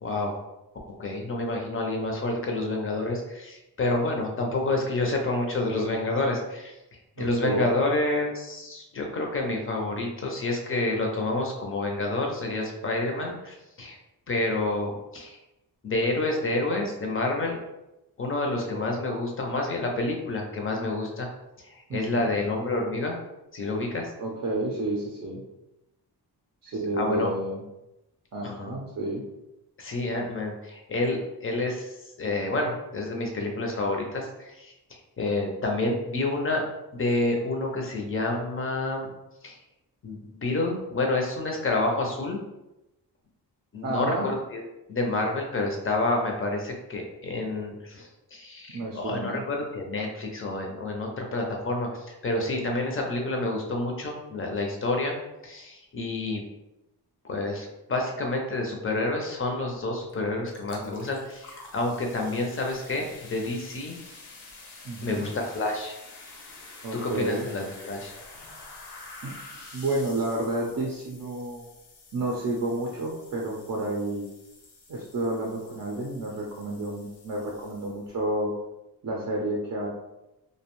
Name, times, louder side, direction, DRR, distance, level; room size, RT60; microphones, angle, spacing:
voice 1, 0.0-0.4 1.0-6.7 7.2-14.0 14.3-15.4 15.8-17.6 18.2-21.3 21.6-23.2 23.5-24.1 26.9-27.3 28.4-28.8 29.8-36.6 36.9-39.1 39.4-39.6 40.0-42.4 43.7-44.6 44.9-56.4 57.2-64.0 65.0-66.0 66.9-68.1, left 2 dB, 30° left, 1 dB, 0.5 m, -29 dB
voice 2, 7.2-7.7 21.9-22.2 24.2-25.4 26.6-27.6 28.3-29.2 43.8-44.3 48.7-49.4 64.8-65.3 66.8-67.5 69.2-71.7 72.1-74.3 74.9-78.5 79.0-79.9, right 2 dB, 45° right, -2 dB, 0.5 m, -30 dB
verre de cidre, 60.1-60.2 60.5-78.2, left 3 dB, 75° left, 0.7 m, -48 dB
2.5 x 2.1 x 2.9 m, 0.94 s
wide cardioid pair, 130°, 41 cm